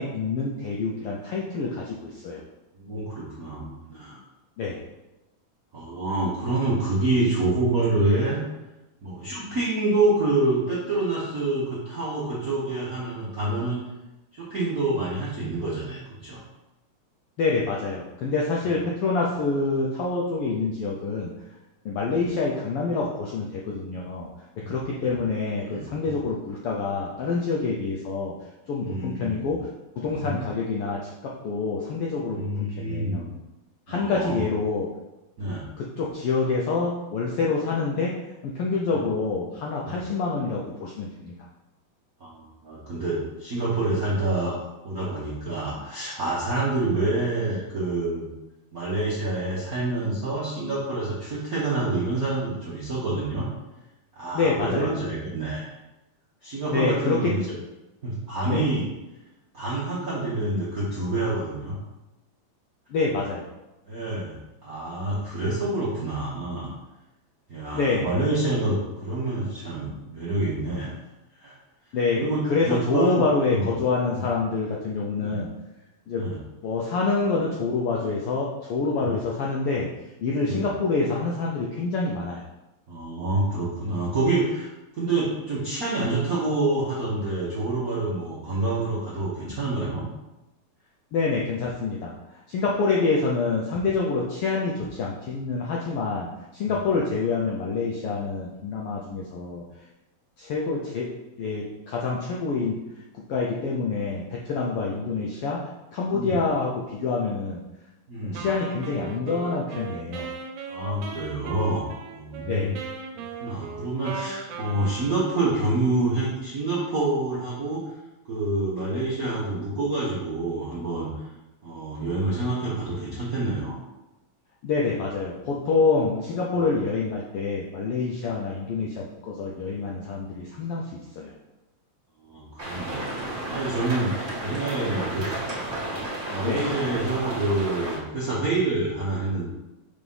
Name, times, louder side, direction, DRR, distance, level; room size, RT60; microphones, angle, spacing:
voice 1, 0.0-2.4 4.6-4.8 17.4-21.3 21.8-24.3 24.7-28.3 28.7-29.7 30.0-33.2 33.9-34.9 35.8-38.1 38.4-41.3 54.3-54.9 56.7-57.3 58.5-58.7 62.9-63.5 67.7-68.1 71.9-72.2 72.5-75.5 76.1-76.3 76.6-79.9 80.2-82.4 91.1-96.3 96.5-99.6 100.4-102.8 103.3-105.6 105.9-107.6 108.2-110.3 112.5-112.7 124.6-131.3 136.4-136.6, left 4 dB, 75° left, -3 dB, 1.3 m, -27 dB
voice 2, 2.8-4.2 5.7-8.4 9.0-13.8 14.3-16.4 18.7-18.8 24.6-25.1 25.7-26.1 28.8-29.5 30.2-30.4 32.3-33.3 33.9-34.5 35.4-35.6 38.9-39.0 39.8-40.0 42.2-48.3 48.7-53.5 54.1-55.7 56.4-57.5 58.0-58.9 59.5-61.7 63.9-64.3 64.6-66.7 67.5-71.0 71.4-71.5 72.2-73.7 74.1-74.2 75.2-75.4 76.1-76.4 78.9-79.1 80.4-80.7 82.9-90.0 96.6-96.9 104.7-104.9 106.1-106.4 108.1-108.4 110.6-112.7 113.1-117.9 118.3-121.3 121.6-123.8 132.2-135.5 136.3-139.5, right 2 dB, 60° right, -8 dB, 0.9 m, -27 dB
Wind instrument woodwind instrument, 108.4-115.5, right 5 dB, 85° right, 2.0 m, -38 dB
sound 1, 132.6-138.0, right 1 dB, 30° right, 1.4 m, -32 dB
4.9 x 3.9 x 5.4 m, 0.99 s
omnidirectional pair, 3.4 m